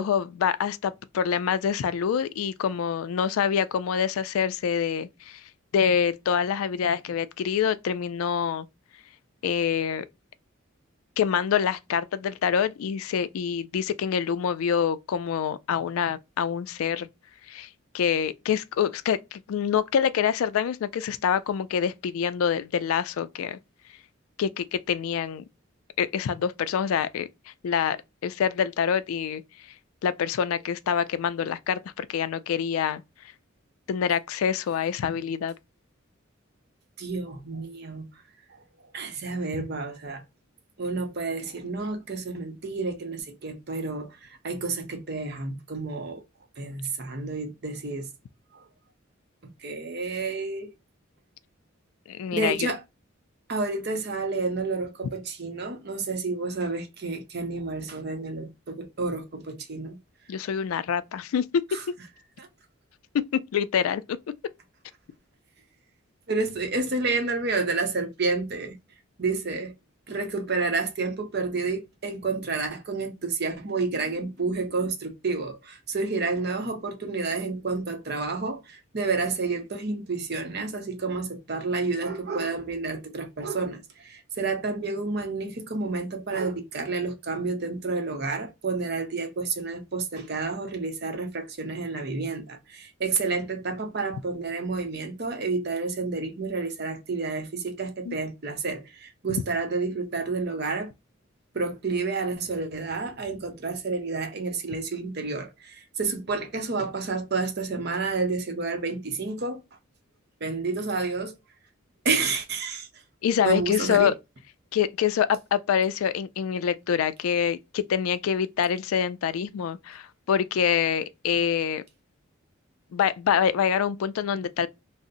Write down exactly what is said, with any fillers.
Ojo, va hasta p- problemas de salud y como no sabía cómo deshacerse de, de todas las habilidades que había adquirido, terminó eh, quemando las cartas del tarot y, se, y dice que en el humo vio como a, una, a un ser que, que, es, o- que- que no que le quería hacer daño, sino que se estaba como que despidiendo del del lazo que, que, que, que tenían e- esas dos personas, o sea, eh, la, el ser del tarot y la persona que estaba quemando las cartas porque ya no quería tener acceso a esa habilidad. Dios mío. O sea, a ver, va, o sea, uno puede decir, no, que eso es mentira, y que no sé qué, pero hay cosas que te dejan como pensando y decís, ok. De Mira, hecho, yo, ahorita estaba leyendo el horóscopo chino, no sé si vos sabés qué, qué animal sos en el horóscopo chino. yo soy una rata, literal. Pero estoy, estoy leyendo el video de la serpiente. Dice, recuperarás tiempo perdido y encontrarás con entusiasmo y gran empuje constructivo. Surgirán nuevas oportunidades en cuanto al trabajo. Deberás seguir tus intuiciones, así como aceptar la ayuda que puedan brindarte otras personas. Será también un magnífico momento para dedicarle a los cambios dentro del hogar, poner al día cuestiones postergadas o realizar refracciones en la vivienda. Excelente etapa para poner en movimiento, evitar el senderismo y realizar actividades físicas que te den placer. Gustarás de disfrutar del hogar, proclive a la soledad, a encontrar serenidad en el silencio interior. Se supone que eso va a pasar toda esta semana, del diecinueve al veinticinco. Benditos a Dios. Y No me sabes que gusta salir. eso, que, que eso ap- apareció en, en mi lectura, que, que tenía que evitar el sedentarismo, porque eh, va, va, va a llegar a un punto en donde tal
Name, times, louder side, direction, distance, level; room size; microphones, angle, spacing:
voice 1, 0.0-5.4 5.7-8.7 9.4-10.0 11.2-17.1 17.5-17.7 17.9-23.6 24.4-25.4 26.0-27.3 27.6-28.0 28.2-29.4 30.0-33.0 33.9-35.6 52.1-52.7 60.3-61.5 63.1-64.2 98.1-98.2 99.4-99.5 113.2-114.1 114.7-121.8 122.9-124.7, left 8 dB, 90° left, 0.3 m, -26 dB
voice 2, 37.0-38.1 38.9-40.2 40.8-46.2 46.6-48.1 48.5-48.6 49.6-50.7 52.3-52.8 53.5-60.0 61.7-61.8 62.4-62.5 66.3-68.8 69.2-69.7 70.1-100.9 101.5-109.6 110.4-111.3 112.0-112.9 113.4-114.1, right 3 dB, 50° right, 0.7 m, -30 dB
3.7 x 2.0 x 2.5 m
head